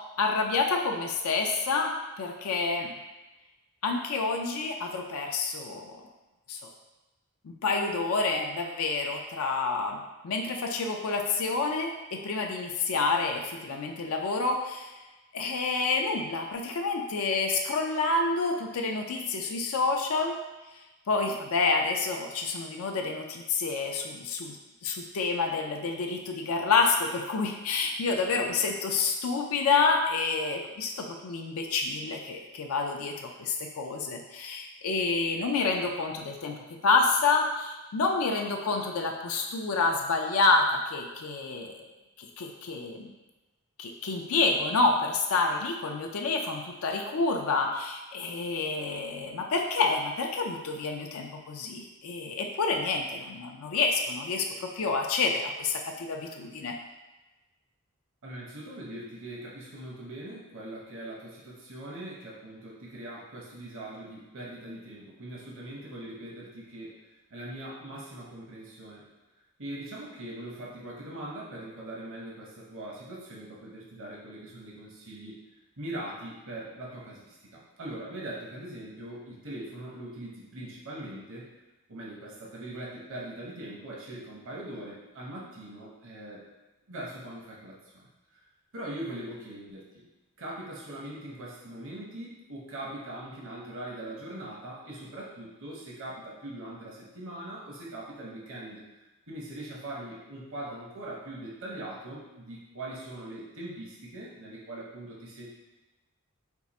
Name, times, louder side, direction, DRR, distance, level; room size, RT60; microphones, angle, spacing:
voice 1, 0.2-2.9 3.8-6.0 6.5-6.7 7.4-14.9 15.3-20.3 21.1-24.6 24.8-41.9 42.2-43.1 43.8-56.8, left 4 dB, 70° left, 2 dB, 0.4 m, -28 dB
voice 2, 58.2-67.0 67.3-69.0 69.6-75.4 75.8-81.5 81.9-86.4 86.9-88.1 88.7-90.0 90.4-98.8 99.3-105.5, right 1 dB, 65° right, -4 dB, 0.9 m, -41 dB
4.4 x 2.4 x 4.1 m, 1.1 s
head